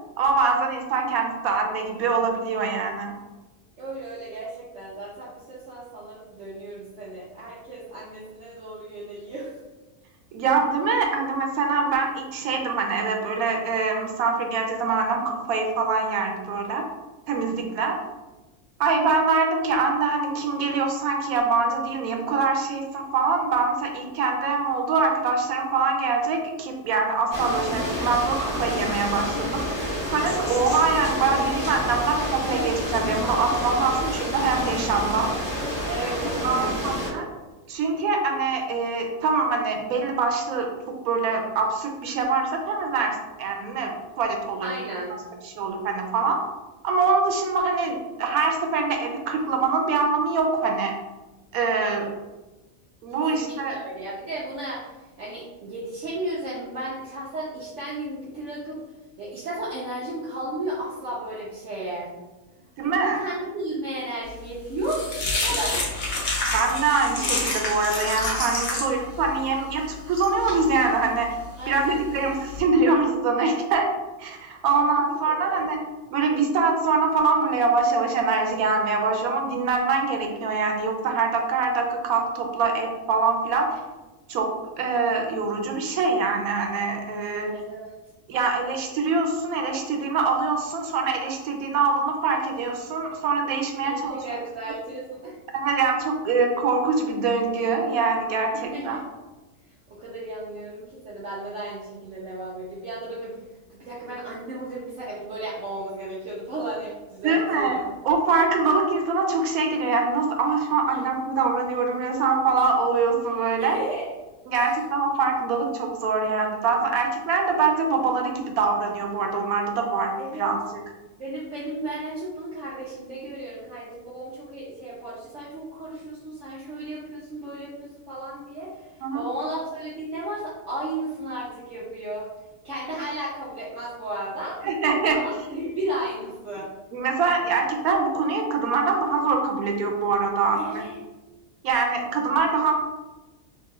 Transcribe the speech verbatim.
Ama bazen insan kendi haline gibi olabiliyor yani. Öyle öyle gerçekten. Zaten bir süre sonra sanırım dönüyoruz hani. Herkes annesine doğru yöneliyor. Ya değil mi? Hani mesela ben ilk şeydim hani eve böyle e, misafir geldiği zaman annem kafayı falan yerdi böyle temizlikle. Ay ben derdim ki anne hani kim geliyor sanki yabancı değil niye bu kadar şeysin falan. Ben mesela ilk kendi evim oldu arkadaşlarım falan gelecek ki yani asla böyle şey ben bu kafayı yemeye başladım. Hani oha yani ben benim annemden kafaya geçip benim bunu atmam lazım çünkü hayatta inşallah. Çünkü hani e, tamam hani belli başlı çok böyle absürt bir şey varsa temizlersin. Yani ne tuvalet olur, Aynen. başka bir şey olur hani falan. Ama onun dışında hani her seferinde evi kırklamanın bir anlamı yok hani. E, bu işte Kesinlikle öyle ya. Bir de buna yani yetişemiyoruz yani ben şahsen işten gidip bitirakım ya işten sonra enerjim kalmıyor asla böyle bir şeye. değil Bir tek mi? kendim uyumaya enerjim yetiyor. O da Ben de aynı şekilde bu arada yani hani doyup hani yem, yatıp uzanıyoruz yani hani biraz aynen. yediklerimizi sindiriyoruz uzanırken. Ondan sonra hani böyle bir saat sonra falan böyle yavaş yavaş enerji gelmeye başlıyor ama dinlenmen gerekiyor yani yoksa her dakika her dakika kalk topla et falan filan çok e, yorucu bir şey yani hani e, Evet. ya eleştiriyorsun eleştirdiğini alıyorsun sonra eleştirdiğini aldığını fark ediyorsun sonra değişmeye Tekrar çalışıyorsun. düzeltiyorsun. Evet yani çok e, korkunç bir döngü yani gerçekten. O kadar iyi anlıyorum ki seni. Bende de aynı şekilde devam ediyor. Bir anda böyle bir dakika ben annem olacağım bir saniye bunu böyle yapmamamız gerekiyordu falan hep Değil mi? düzeltiyorum. O farkındalık insana çok şey geliyor yani nasıl ama şu an annem gibi davranıyorum resmen falan oluyorsun böyle. Gerçekten o farkındalık çok zor yani. Bazı erkekler de bence babaları gibi davranıyor bu arada onlarda da var Evet. birazcık. Benim benim ben en çok bunu kardeşimde görüyorum. Kardeşim babam çok iyi- şey yapar. İşte sen çok karışıyorsun, sen şöyle yapıyorsun, böyle yapıyorsun falan diye. Hı hı. Babama laf söylediği ne varsa aynısını artık yapıyor. Kendi hala kabul etmez bu arada. Ama bir aynısı. Mesela erkekler bu konuyu kadınlardan daha zor kabul ediyor bu arada. Evet. Yani kadınlar daha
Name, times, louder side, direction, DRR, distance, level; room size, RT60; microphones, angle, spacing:
voice 1, 0.2-3.1 10.3-16.9 17.3-18.0 18.8-29.6 30.1-35.3 36.4-37.3 37.7-44.7 45.4-46.4 46.8-50.9 51.5-52.1 53.0-53.8 62.8-63.2 66.5-71.3 71.7-73.9 74.2-75.8 76.1-83.8 84.3-87.5 88.3-94.2 95.5-99.0 107.2-107.8 108.0-113.8 114.5-120.8 129.0-129.3 134.6-135.2 136.9-140.8 141.6-142.8, right 4 dB, 90° right, 2 dB, 1.1 m, -24 dB
voice 2, 3.8-9.6 29.9-30.5 35.9-37.3 44.6-45.1 53.1-54.9 55.2-58.8 59.2-62.1 62.8-65.0 65.3-65.8 71.6-72.0 74.8-75.6 87.4-87.9 93.8-95.3 98.5-99.0 100.0-103.3 103.7-107.8 113.6-114.0 120.2-120.5 121.2-132.3 132.6-134.6 135.1-136.7 140.5-141.0, right 1 dB, 60° right, -7 dB, 1.0 m, -34 dB
sound 1, 27.3-37.1, equal, 15° left, 1.4 m, -29 dB
sound 2, 64.3-72.6, left 2 dB, 45° left, 0.7 m, -29 dB
3.0 x 2.7 x 3.5 m, 1.1 s
omnidirectional pair, 1.5 m